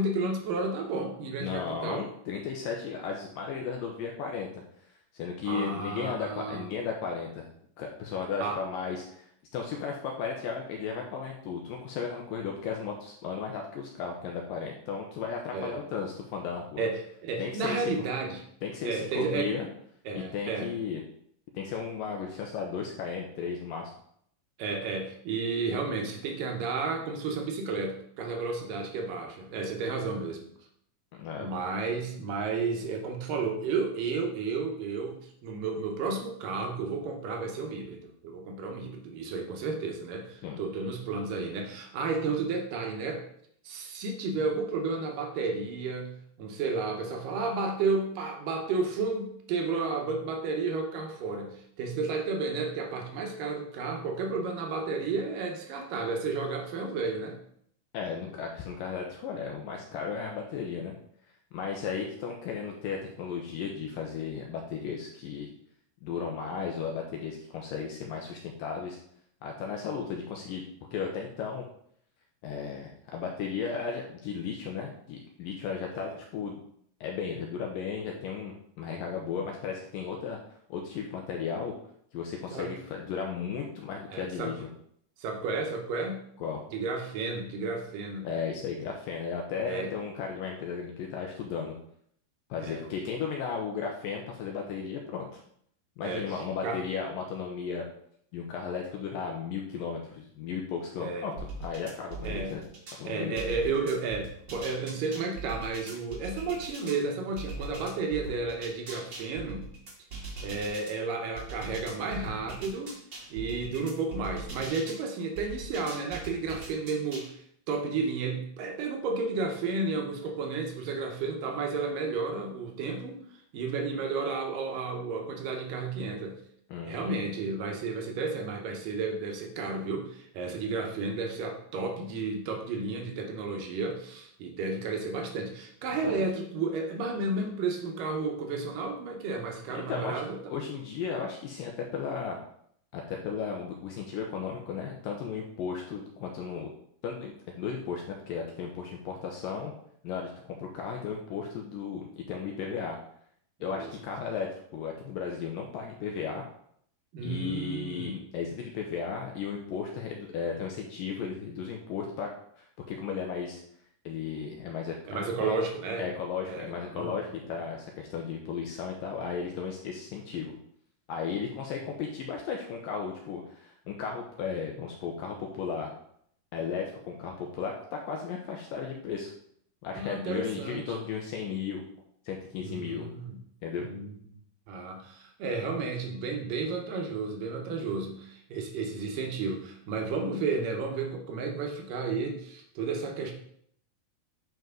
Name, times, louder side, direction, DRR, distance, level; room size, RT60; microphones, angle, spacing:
voice 1, 0.0-2.0 5.4-6.7 8.4-8.6 15.5-15.8 16.8-18.4 18.8-19.5 20.1-20.7 24.6-30.5 31.4-43.2 43.6-57.4 75.9-76.2 82.5-82.7 84.1-84.5 85.2-86.3 86.7-88.3 89.7-89.9 92.6-92.8 96.0-96.8 101.0-101.3 102.2-102.6 103.0-109.7 110.4-112.9 113.3-123.2 123.5-126.4 126.8-140.4 153.7-153.9 157.1-158.2 165.1-166.1 166.5-167.2 167.5-167.6 179.9-181.0 182.6-183.4 183.9-184.1 184.7-193.3, right 4 dB, 65° right, 2 dB, 2.5 m, -32 dB
voice 2, 1.4-4.6 5.1-7.5 7.8-9.3 9.5-16.8 17.4-17.8 18.6-19.7 20.3-21.0 21.5-23.9 31.1-31.5 40.4-40.7 57.9-60.9 61.5-65.5 66.0-69.0 69.4-71.6 72.4-76.6 77.0-80.4 80.7-81.7 82.1-84.7 86.4-86.6 88.2-91.7 92.5-95.4 96.0-97.8 98.3-102.6 103.0-103.4 126.7-127.3 136.0-136.3 139.7-140.2 140.5-142.4 142.9-146.7 147.0-149.7 150.0-150.3 150.6-153.0 153.6-156.5 157.2-162.3 162.6-163.6 164.1-165.6 166.0-170.5 171.1-175.9 176.5-179.3 179.8-181.8 182.3-183.1 183.6-183.9, left 6 dB, 75° left, 1 dB, 2.2 m, -35 dB
sound 1, 101.4-103.0 103.4-107.0 107.4-110.9 111.4-115.0 115.4-117.3, right 2 dB, 45° right, 1.5 m, -41 dB
9.1 x 5.2 x 3.9 m, 0.66 s
omnidirectional pair, 4.7 m